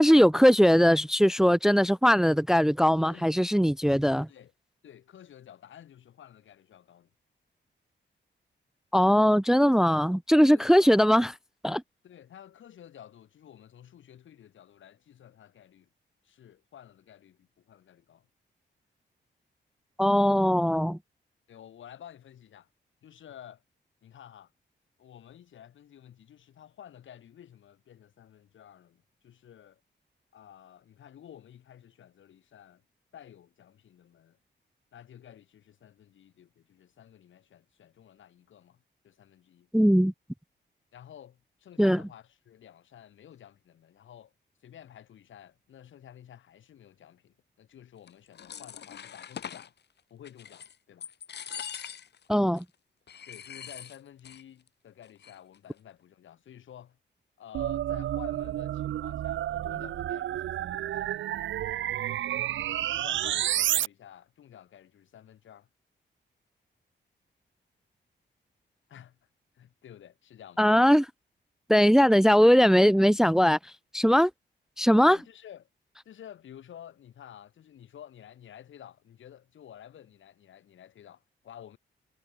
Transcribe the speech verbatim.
是有科学的去说真的是换了的概率高吗？还是是你觉得？对对，科学的角答案就是换了的概率是要高的。哦，真的吗？这个是科学的吗？对，它科学的角度，就是我们从数学推理的角度来计算它的概率，是换了的概率比不换的概率高。哦，对，我我来帮你分析一下，就是你看哈，我们一起来分析一个问题，就是它换的概率为什么变成三分之二了呢？就是啊、呃你看，如果我们一开始选择了一扇带有奖品的门，那这个概率其实是三分之一，对不对？就是三个里面选选中了那一个嘛，就三分之一。嗯，然后剩下的对，话是两扇没有奖品的门，然后随便排除一扇，那剩下那扇还是没有奖品的。那这个时候我们选择换的话，是百分之百不会中奖，对吧？嗯，对，就是在三分之一的概率下，我们百分百不中奖。所以说，呃，在换门的情况下，不中奖的概率是三分之一；在换门的概率下，中奖概率就是三分之二，对不对？是这样吗？啊，等一下，等一下，我有点没没想过来，什么什对，么？就是就是比如说，你看啊，就是你说你来你来推导，你觉得就我来问你来你来你来推导，哇，我们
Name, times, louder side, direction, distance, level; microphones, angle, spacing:
voice 1, 0.0-4.3 8.9-11.3 11.6-11.8 20.0-21.0 39.7-40.1 41.8-42.0 52.3-52.6 70.6-71.1 71.7-73.6 73.9-74.3 74.8-75.2, equal, 5° right, 0.5 m, -20 dB
voice 2, 4.8-7.1 10.5-10.9 12.0-15.9 16.2-18.3 21.5-22.7 23.0-23.6 24.0-24.5 25.0-29.8 30.3-32.8 33.1-34.4 34.9-39.7 40.9-44.3 44.6-49.7 50.1-51.1 53.2-57.0 57.4-61.2 62.9-65.7 68.9-69.2 69.5-70.6 75.0-75.7 76.0-81.8, left 10 dB, 90° left, 7.8 m, -51 dB
sound 1, 48.1-49.7 50.2-50.8 51.0-52.2 52.6-52.7 53.1-54.4 54.7-54.8 55.0-55.6, left 8 dB, 60° left, 4.2 m, -42 dB
sound 2, 57.5-63.9, right 12 dB, 85° right, 0.5 m, -30 dB
wide cardioid pair, 150°, 19 cm